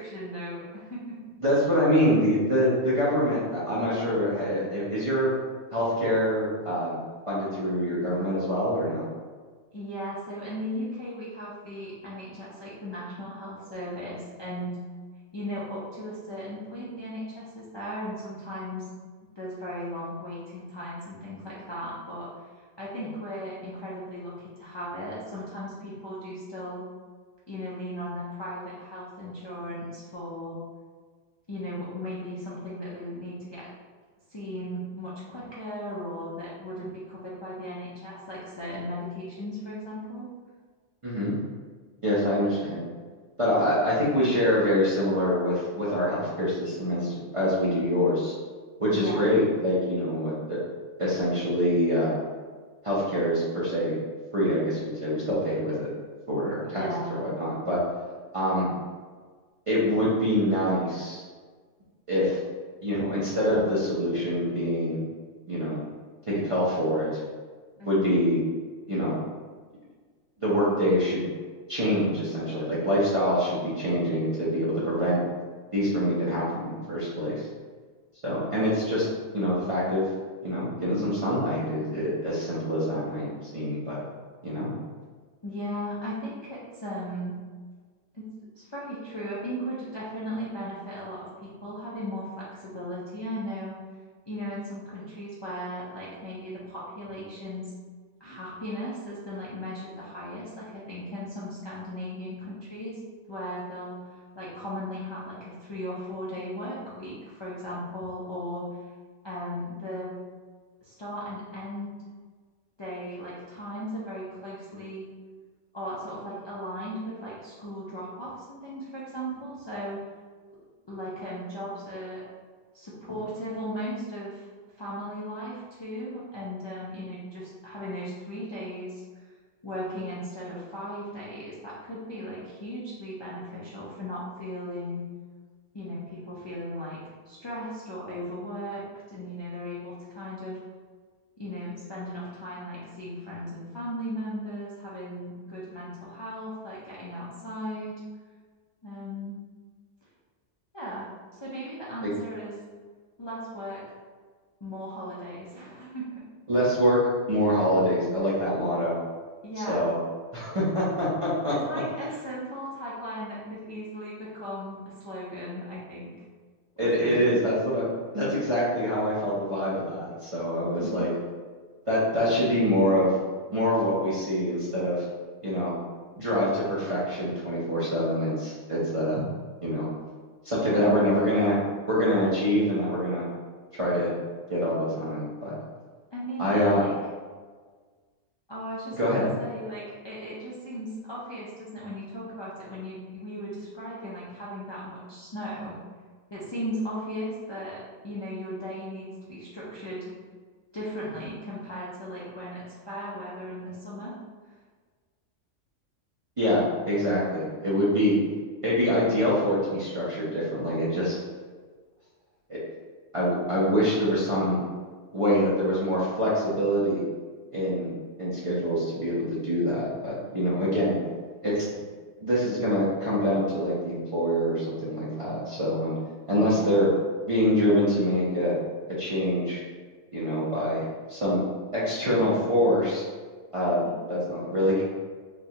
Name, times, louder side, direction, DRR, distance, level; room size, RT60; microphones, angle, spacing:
voice 1, 0.0-1.3 9.7-14.8 15.3-18.9 19.4-22.3 22.8-26.8 27.5-30.6 31.5-33.7 34.3-40.3 43.4-43.5 48.9-49.2 56.7-57.3 67.8-68.2 85.4-87.4 88.1-88.3 88.5-93.8 94.3-97.7 98.2-103.0 103.3-108.7 109.2-110.2 110.8-111.9 112.8-115.1 115.7-120.0 120.8-122.2 122.7-124.5 124.8-129.0 129.6-135.0 135.7-137.0 137.2-140.6 141.4-147.9 148.8-149.4 150.7-151.1 151.3-152.5 153.2-153.8 154.6-156.2 159.4-159.9 161.5-166.1 166.8-167.3 171.0-171.1 180.5-181.1 186.1-186.9 188.5-195.8 196.3-200.1 200.7-204.1 226.4-226.9, equal, 40° left, -9 dB, 0.4 m, -37 dB
voice 2, 1.4-5.3 5.7-7.0 7.3-9.1 41.0-41.3 42.0-42.8 43.4-48.3 48.8-50.6 51.0-52.1 52.8-54.0 54.3-55.9 56.3-57.8 58.3-58.7 59.7-61.2 62.1-62.4 62.8-65.0 65.5-65.8 66.3-67.1 67.8-68.4 68.9-69.2 70.4-71.3 71.7-75.2 75.7-77.5 78.2-79.1 79.3-80.1 80.4-84.0 84.4-84.7 152.0-152.1 156.5-157.0 157.3-159.0 159.7-160.0 160.3-161.8 166.8-167.8 168.1-171.1 171.9-173.1 173.5-175.0 175.4-175.7 176.2-179.2 179.6-179.9 180.4-181.6 181.9-183.2 183.8-184.1 184.5-185.6 186.4-186.8 189.0-189.3 206.4-208.2 208.6-211.2 212.5-212.6 213.1-214.6 215.1-217.0 217.5-221.0 221.4-221.7 222.2-225.9 226.3-226.9 227.3-228.6 228.9-229.6 230.1-230.8 231.1-231.4 231.7-233.0 233.5-233.8 234.1-234.8, equal, 40° right, -8 dB, 0.5 m, -25 dB
4.0 x 2.2 x 2.7 m, 1.5 s
omnidirectional pair, 1.3 m